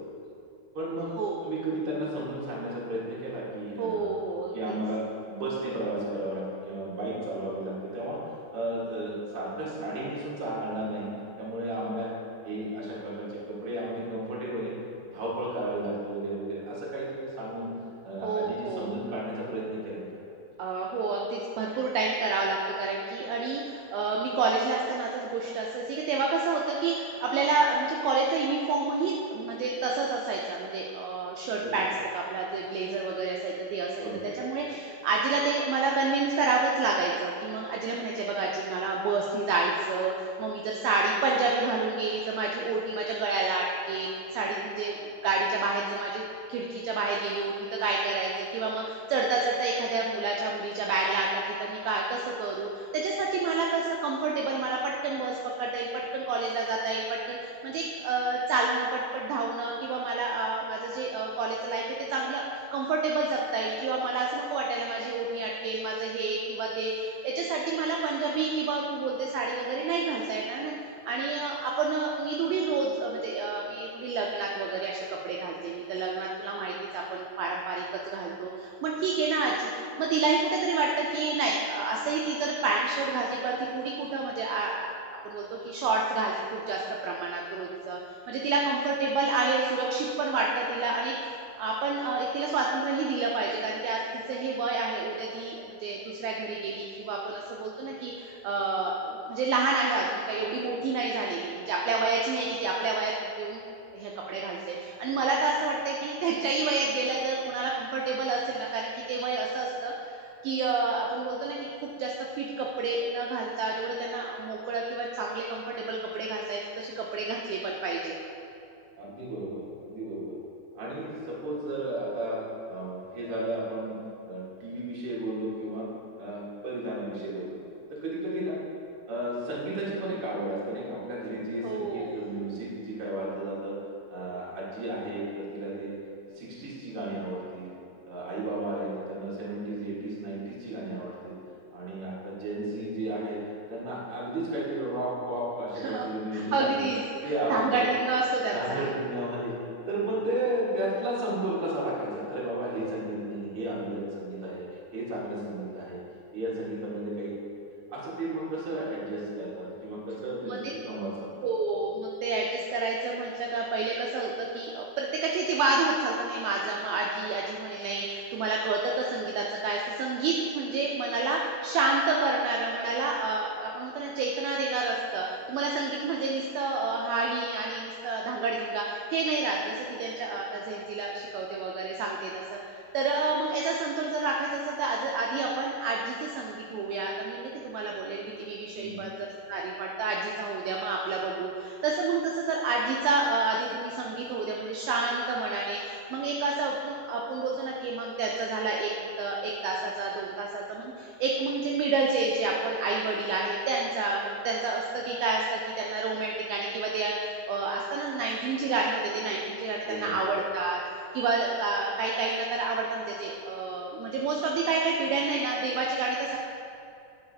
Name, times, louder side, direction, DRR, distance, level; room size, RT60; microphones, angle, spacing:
voice 1, 0.7-1.1 1.4-4.2 4.5-8.2 8.5-12.1 12.4-14.7 15.1-17.8 18.0-20.1 31.5-31.8 33.9-34.4 119.0-120.3 120.7-123.9 124.2-125.9 126.2-127.5 127.9-128.6 129.1-133.7 134.1-135.9 136.3-137.7 138.1-141.3 141.7-143.4 143.7-146.7 147.2-147.8 148.5-149.5 149.9-154.6 154.9-156.0 156.3-157.3 157.9-161.3 188.7-189.0 209.9-210.1, right 1 dB, 60° right, -7 dB, 1.4 m, -33 dB
voice 2, 3.8-4.7 18.2-19.0 20.6-46.2 46.5-61.8 62.1-70.7 71.1-88.0 88.3-103.6 103.9-118.2 131.6-132.2 145.8-146.1 146.3-147.0 147.5-148.9 160.4-160.6 161.4-198.9 199.2-216.4, right 3 dB, 85° right, -1 dB, 2.1 m, -29 dB
9.5 x 5.6 x 2.7 m, 2.6 s
omnidirectional pair, 4.7 m